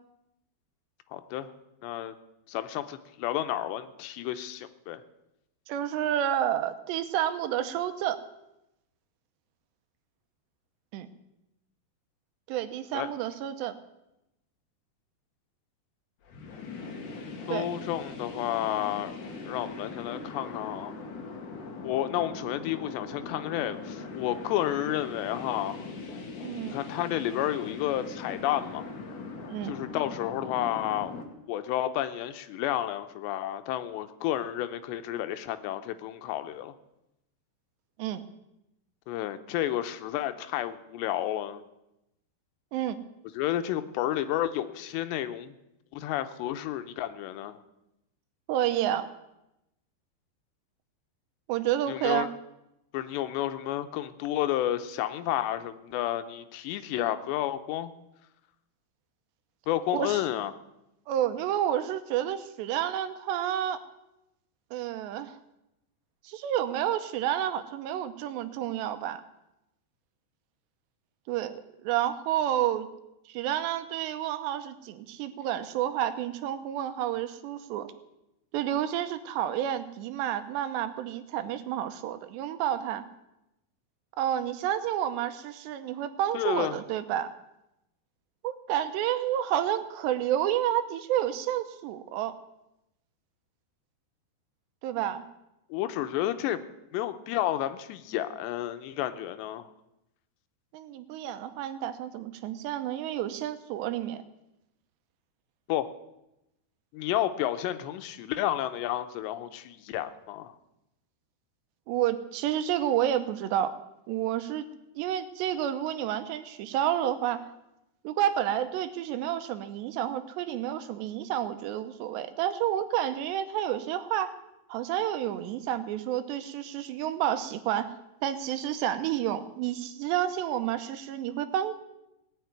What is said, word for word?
好的，那咱们上次聊到哪儿了？你提个醒呗。就是第三幕的收赠。嗯，对，第三幕的收赠。收赠的话，让我们来先来看看啊。我那我们首先第一步想先看看这个，我个人认为哈，你看它这里边有一个彩蛋嘛，嗯、就是到时候的话。我就要扮演许亮亮是吧？但我个人认为可以直接把这删掉，这不用考虑了。嗯，对，这个实在太无聊了。嗯，我觉得这个本里边有些内容不太合适，你感觉呢？可以啊，我觉得可以啊。不是，你有没有什么更多的想法什么的？你提一提啊，不要光不要光摁啊。呃，因为我是觉得许亮亮他，呃，其实有没有许亮亮好像没有这么重要吧？对，然后许亮亮对问号是警惕，不敢说话，并称呼问号为叔叔。对刘先是讨厌、敌骂、谩骂、不理睬，没什么好说的。拥抱他。哦，你相信我吗，诗诗？你会帮助我的，对吧？我感觉好像可留，因为他的确有线索，对吧？我只觉得这没有必要咱们去演，你感觉呢？那你不演的话，你打算怎么呈现呢？因为有线索里面。不，你要表现成许亮亮的样子，然后去演吗？我其实这个我也不知道，我是因为这个，如果你完全取消了的话。如果本来对剧情没有什么影响，或者推理没有什么影响，我觉得无所谓。但是我感觉，因为他有些话好像又有影响，比如说对诗诗是拥抱喜欢，但其实想利用。你相信我吗，诗诗？你会帮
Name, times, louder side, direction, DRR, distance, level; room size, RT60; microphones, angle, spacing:
voice 1, 1.1-1.5 1.8-2.1 2.5-5.0 12.9-13.1 17.5-19.1 19.4-21.0 21.8-25.8 26.7-28.8 29.6-31.1 31.5-36.7 39.1-41.6 43.3-45.5 45.9-47.6 51.9-52.3 52.9-57.9 59.7-60.5 86.3-86.8 95.7-96.6 96.9-99.7 105.7-105.9 106.9-110.6, left 12 dB, 85° left, 10 dB, 3.0 m, -31 dB
voice 2, 5.7-8.2 10.9-11.1 12.5-13.8 17.5-17.7 26.4-26.8 29.5-29.7 38.0-38.2 42.7-43.0 48.5-49.1 51.5-52.3 59.9-60.2 61.1-63.8 64.7-65.4 66.2-69.2 71.3-72.9 73.3-77.9 78.5-83.0 84.2-87.3 88.4-92.4 94.8-95.2 100.7-104.2 111.9-113.8 114.1-114.7 115.0-117.5 118.0-124.3 124.7-127.9 128.2-131.7, right 11 dB, 85° right, 10 dB, 3.1 m, -30 dB
sound 1, 16.3-31.2, left 3 dB, 55° left, 2.8 m, -40 dB
18.5 x 6.7 x 9.4 m, 0.90 s
omnidirectional pair, 4.9 m